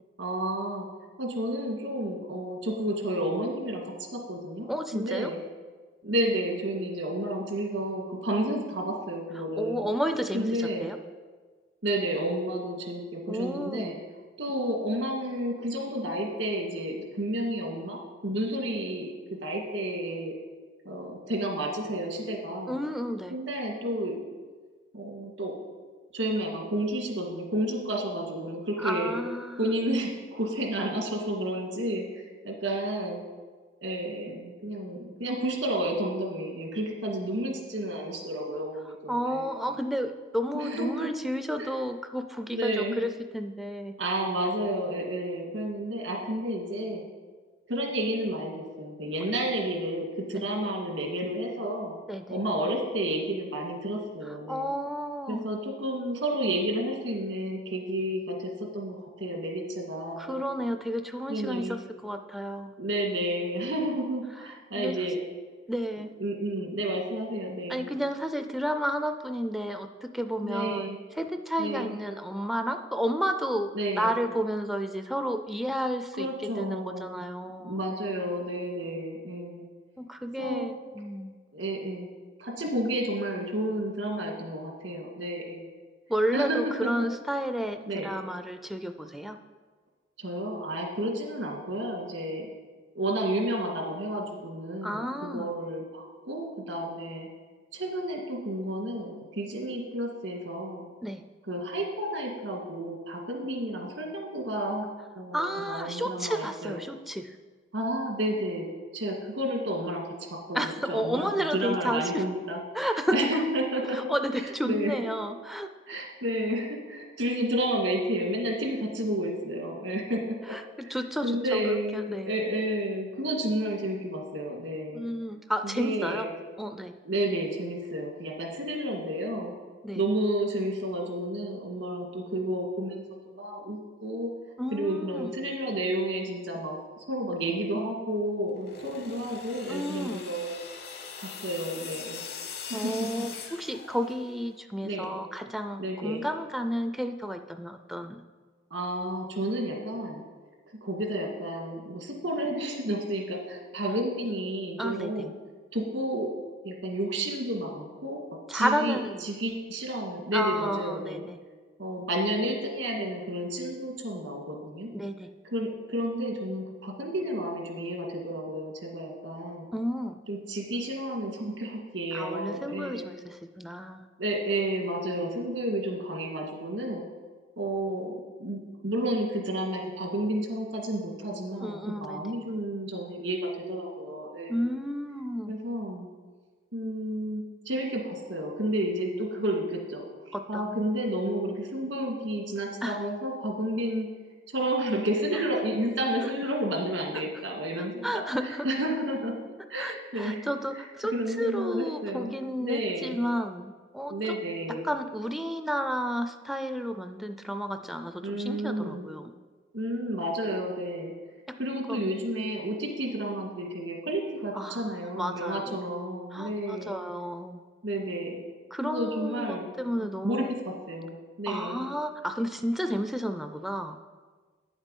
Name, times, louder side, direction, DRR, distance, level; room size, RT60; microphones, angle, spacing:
voice 1, 0.2-0.9 1.2-4.7 4.9-5.4 6.0-9.9 10.3-10.9 11.8-14.0 14.4-19.1 19.4-20.3 20.9-22.8 23.3-24.3 24.9-25.6 26.1-29.1 29.6-33.2 33.8-39.8 40.5-41.1 41.6-41.7 42.5-43.0 44.0-47.0 47.7-51.9 52.3-54.7 55.3-60.5 61.3-61.8 62.8-65.2 66.0-67.9 70.4-71.0 71.6-72.0 73.7-74.1 76.1-77.1 77.6-79.7 80.4-80.7 81.5-82.1 82.4-85.7 86.3-86.6 87.9-88.1 90.2-92.5 93.0-97.3 97.7-100.9 101.5-104.9 105.2-106.8 107.7-108.7 108.9-110.1 110.5-114.1 114.6-114.9 115.9-120.2 120.5-120.6 120.8-121.0 121.2-125.0 125.6-126.3 127.0-129.5 130.0-134.3 134.7-140.5 141.2-142.2 142.7-142.9 144.8-145.1 145.8-146.2 148.7-150.2 150.8-155.3 155.7-156.3 156.6-158.2 158.5-161.3 161.8-164.9 165.5-169.7 170.3-173.1 174.2-177.1 177.6-178.1 178.4-184.6 185.5-186.1 186.7-194.1 194.5-199.3 199.7-200.4 200.7-200.8 201.1-202.3 202.6-203.2 204.1-204.9 208.2-209.1 209.7-211.1 211.6-217.0 217.8-218.4 218.8-219.7 220.0-221.9, right 1 dB, 85° right, 1 dB, 1.8 m, -31 dB
voice 2, 4.7-5.3 9.4-11.0 13.3-14.0 22.7-23.4 28.8-29.7 38.8-44.0 50.3-50.5 52.1-52.4 54.3-55.4 60.2-62.7 64.8-65.0 65.7-66.1 67.7-70.9 71.2-77.8 80.0-81.3 86.1-89.4 94.8-95.5 101.0-101.2 105.3-107.4 110.5-112.2 112.7-113.2 113.9-115.7 120.5-122.3 124.9-126.3 126.6-126.9 129.8-130.0 134.6-135.4 139.7-140.3 142.7-148.2 154.8-155.1 158.5-159.3 160.3-161.4 164.9-165.3 169.7-170.2 172.1-174.0 181.6-182.2 184.5-185.5 190.3-190.7 192.8-193.1 196.2-196.3 198.0-198.7 199.8-204.4 204.8-209.3 211.5-211.6 211.9-212.1 214.5-215.9 216.3-217.6 218.7-220.5 221.5-224.0, equal, ahead, 7 dB, 0.3 m, -32 dB
sound 1, 138.6-144.4, left 6 dB, 60° left, 1.1 m, -42 dB
9.1 x 7.3 x 5.3 m, 1.4 s
head